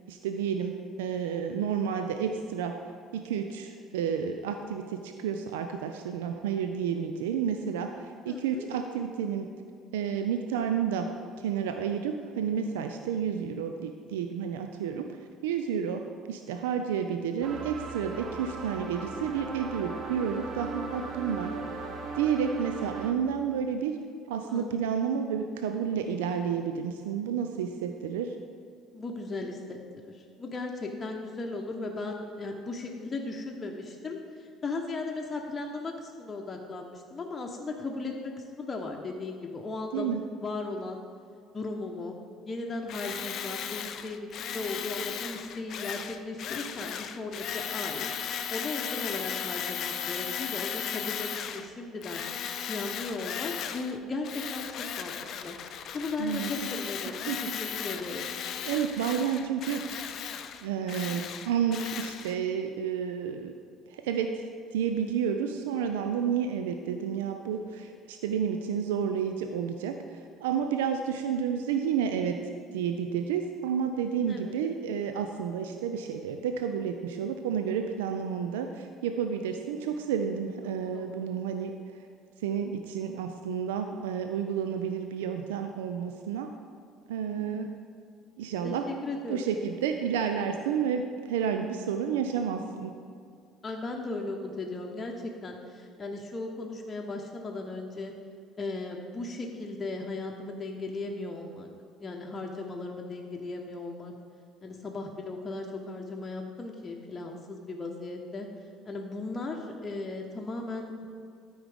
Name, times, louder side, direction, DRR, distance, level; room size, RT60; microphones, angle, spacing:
voice 1, 0.1-2.7 3.1-9.5 9.9-11.1 11.4-15.1 15.4-21.5 22.1-24.0 24.3-28.4 39.9-40.2 56.2-56.5 57.3-57.4 58.6-59.8 60.6-63.5 63.9-72.4 72.7-81.7 82.4-86.5 87.1-87.7 88.4-88.9 89.3-92.9, right 7 dB, 75° right, 6 dB, 0.4 m, -30 dB
voice 2, 8.3-8.6 24.5-24.9 28.9-40.1 40.4-41.0 41.5-42.2 42.4-48.1 48.5-52.3 52.7-55.2 55.4-55.6 55.9-57.1 57.4-58.3 74.3-74.6 80.6-81.2 87.4-87.5 88.6-88.8 89.0-89.5 93.6-98.1 98.6-101.7 102.0-104.1 104.6-108.5 108.8-111.1, left 3 dB, 25° left, 0 dB, 0.9 m, -37 dB
sound 1, 17.4-23.1, right 3 dB, 45° right, 1.0 m, -37 dB
Tools, 42.9-51.7 52.0-54.0 54.2-62.3, left 8 dB, 50° left, 0.5 m, -36 dB
13.0 x 4.7 x 3.5 m, 2.3 s
figure-of-eight pair, 55°, 0 cm